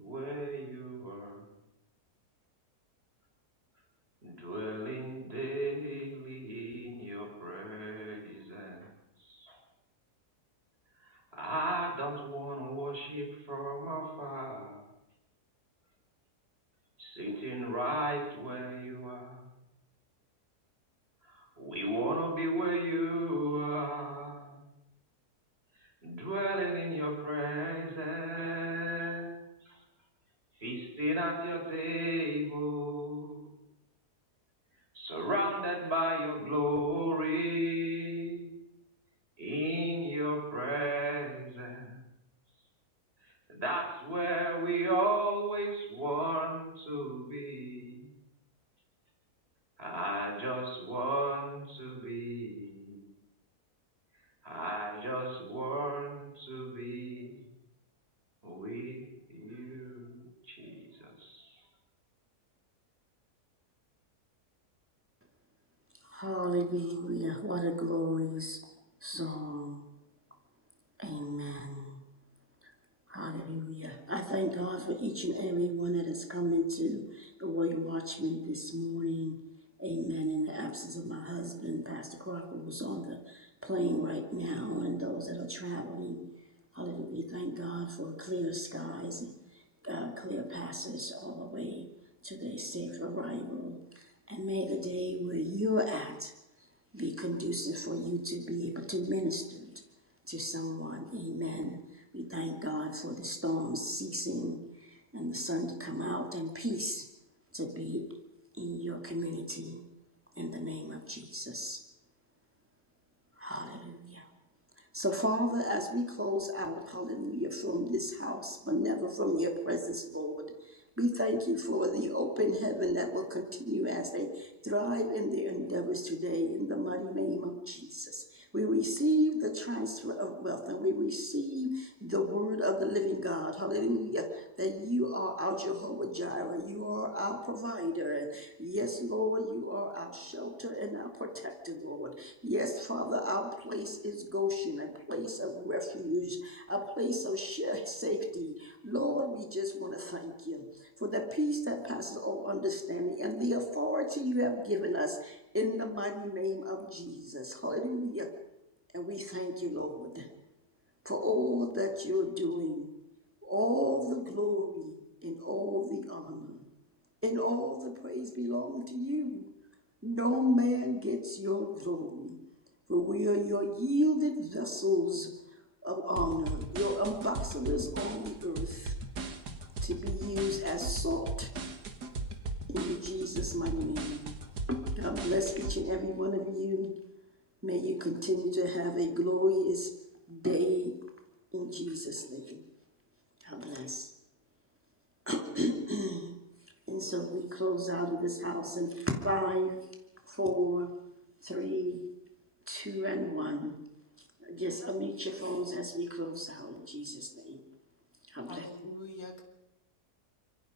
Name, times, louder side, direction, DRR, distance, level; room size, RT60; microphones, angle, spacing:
voice 1, 0.0-1.5 4.2-8.9 9.3-9.6 11.3-14.8 17.0-19.5 21.3-24.6 25.8-29.8 30.6-33.6 34.9-38.5 39.4-42.0 43.5-48.1 49.8-53.1 54.4-57.5 58.4-61.6, right 1 dB, 35° right, 1 dB, 5.8 m, -35 dB
voice 2, 66.0-68.6 69.0-69.8 71.0-72.0 73.1-79.4 79.8-86.2 86.7-89.3 89.8-91.9 92.2-96.3 96.9-99.7 100.3-107.0 107.5-108.1 108.6-109.8 110.4-111.8 113.4-114.3 114.9-158.3 158.9-160.3 161.0-162.9 163.4-166.6 167.2-169.5 170.0-172.4 172.9-175.3 175.8-178.9 179.8-181.5 182.7-184.3 184.7-186.9 187.6-189.9 190.3-190.9 191.5-192.6 193.4-194.1 195.3-196.3 196.9-199.8 200.3-200.9 201.4-202.0 202.7-203.8 204.4-207.6 208.3-208.7, left 1 dB, 5° right, 3 dB, 2.8 m, -33 dB
sound 1, 176.2-185.8, right 2 dB, 80° right, 2.3 m, -37 dB
voice 3, 208.5-209.4, left 1 dB, 60° left, 3 dB, 3.2 m, -43 dB
26.0 x 24.5 x 5.3 m, 0.90 s
omnidirectional pair, 1.7 m